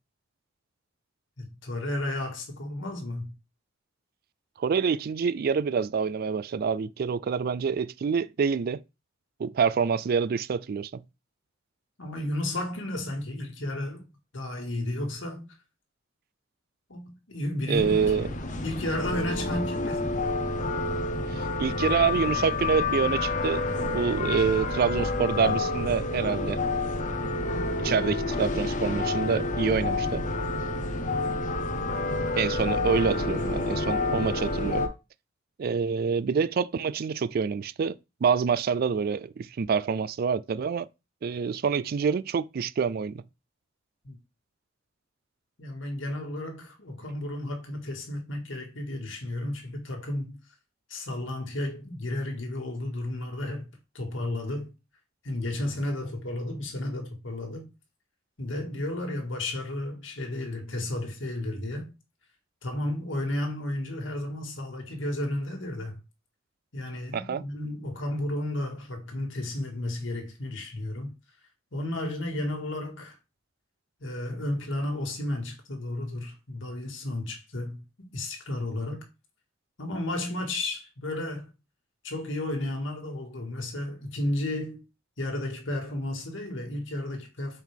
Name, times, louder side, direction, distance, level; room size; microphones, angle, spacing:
voice 1, 1.4-3.3 12.0-14.0 14.3-15.5 16.9-18.0 18.6-20.1 44.0-44.2 45.6-50.4 50.9-53.7 53.9-54.7 55.2-57.7 58.4-61.9 62.6-66.0 66.7-71.1 71.7-73.2 74.0-79.0 79.8-81.5 82.0-84.8 85.2-87.6, left 1 dB, 75° left, 1.9 m, -33 dB
voice 2, 4.6-8.8 9.4-11.0 17.7-18.3 21.3-26.6 27.8-30.2 32.4-34.9 35.6-40.9 41.2-43.2 67.1-67.4, right 6 dB, 50° right, 0.3 m, -27 dB
sound 1, 17.7-34.9, left 2 dB, 40° left, 0.9 m, -29 dB
5.8 x 4.6 x 3.5 m
head